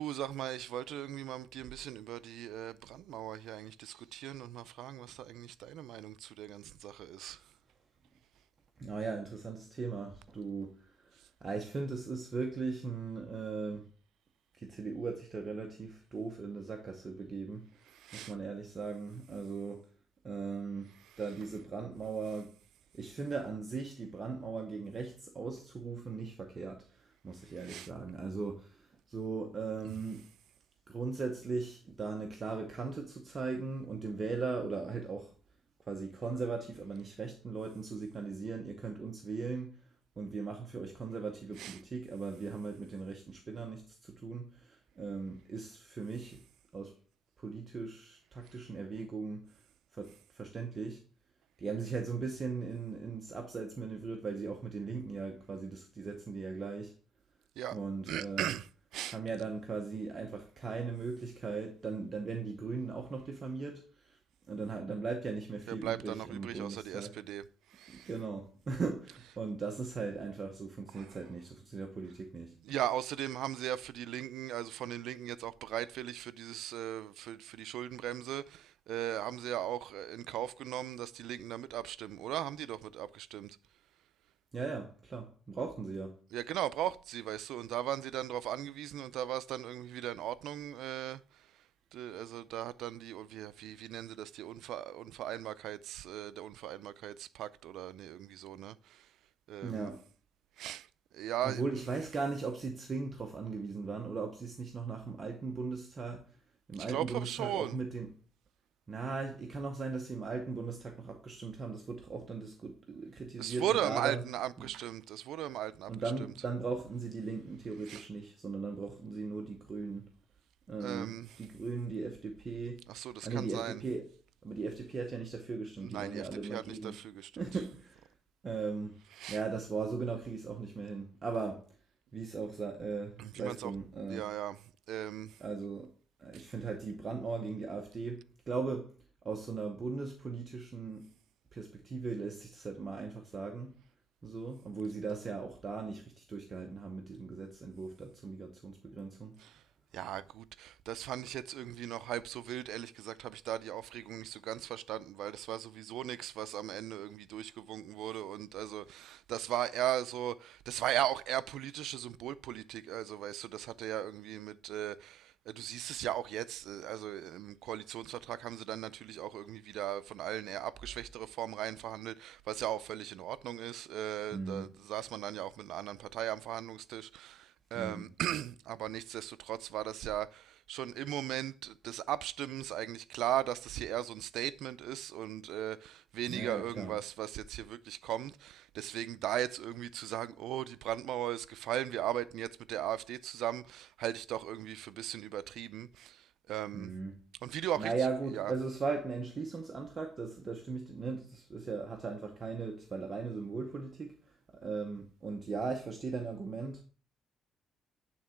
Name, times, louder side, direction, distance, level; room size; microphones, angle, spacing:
voice 1, 0.0-7.4 17.9-18.3 27.6-27.9 41.6-41.8 57.6-57.8 58.1-58.7 58.9-59.2 65.7-67.4 67.7-68.1 70.9-71.1 72.6-83.6 86.3-91.2 91.9-99.0 99.5-99.9 100.6-100.9 101.1-101.6 106.8-107.8 113.4-115.9 117.9-118.0 120.8-121.3 122.9-123.8 125.8-127.3 129.2-129.4 133.2-133.7 134.1-134.6 134.9-135.4 136.3-136.4 149.4-149.6 149.9-196.9 197.4-197.9 198.3-198.5, right 12 dB, 85° right, 0.3 m, -38 dB
voice 2, 8.8-11.1 11.4-13.9 14.6-17.6 18.1-19.8 20.2-22.5 22.9-30.3 30.9-35.3 35.9-39.8 40.2-46.4 46.7-46.9 47.4-49.5 49.9-51.0 51.6-56.9 57.7-58.5 59.1-64.2 64.5-67.1 67.9-72.5 84.5-86.2 99.6-100.0 101.4-106.3 106.7-108.1 108.9-114.2 114.6-114.7 115.9-120.1 120.7-122.8 123.2-124.1 124.4-127.0 127.4-128.1 128.4-129.0 129.3-131.7 132.1-134.3 135.4-135.9 136.2-138.9 139.2-141.1 141.5-143.7 144.2-149.3 174.3-174.7 177.7-178.1 186.3-187.0 196.7-197.2 197.8-204.1 204.5-206.8, right 4 dB, 30° right, 0.7 m, -38 dB
8.6 x 3.7 x 4.4 m
cardioid pair, 160°, 0 cm